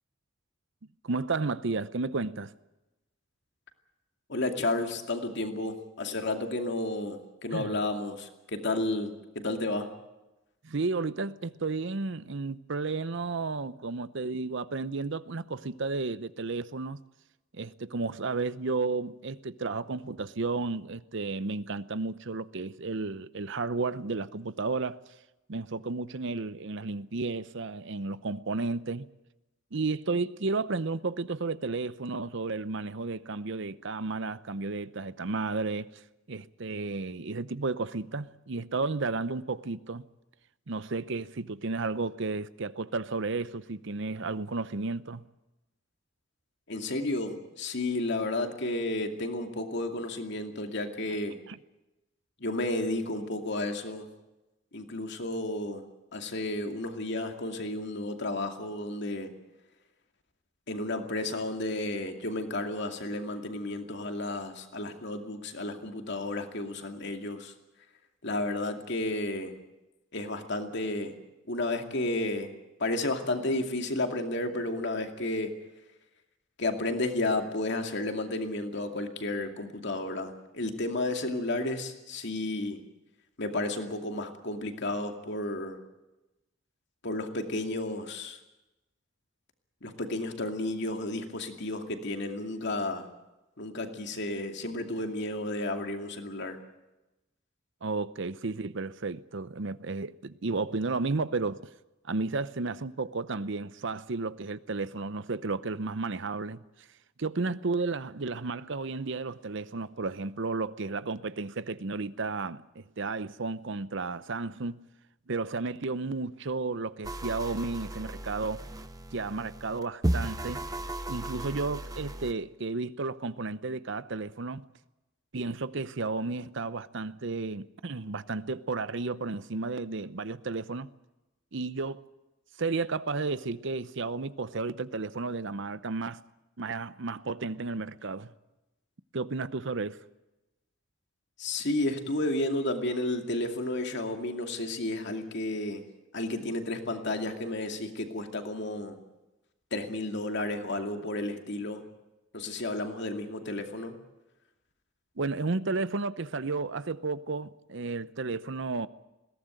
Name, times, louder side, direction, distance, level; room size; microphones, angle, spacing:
voice 1, 1.0-2.5 7.5-7.7 10.6-17.0 17.5-25.0 25.5-29.1 29.7-36.0 36.3-40.0 40.7-45.2 51.5-51.6 97.8-101.7 102.0-106.6 107.2-114.8 115.3-118.6 119.1-120.6 121.1-124.7 125.3-130.9 131.5-132.0 132.6-136.2 136.6-138.3 139.1-140.0 155.2-158.9, right 3 dB, 65° right, 0.8 m, -33 dB
voice 2, 4.3-9.9 46.7-51.4 52.4-54.1 54.7-55.9 56.1-59.3 60.7-67.5 68.2-69.5 70.1-71.1 71.5-72.5 72.8-75.5 76.6-82.8 83.4-85.8 87.0-88.4 89.8-93.1 93.6-96.6 141.4-145.8 146.1-149.0 149.7-151.8 152.3-154.0, left 2 dB, 60° left, 2.5 m, -32 dB
sound 1, 117.0-122.3, right 1 dB, 20° right, 0.9 m, -35 dB
21.0 x 17.5 x 9.1 m
head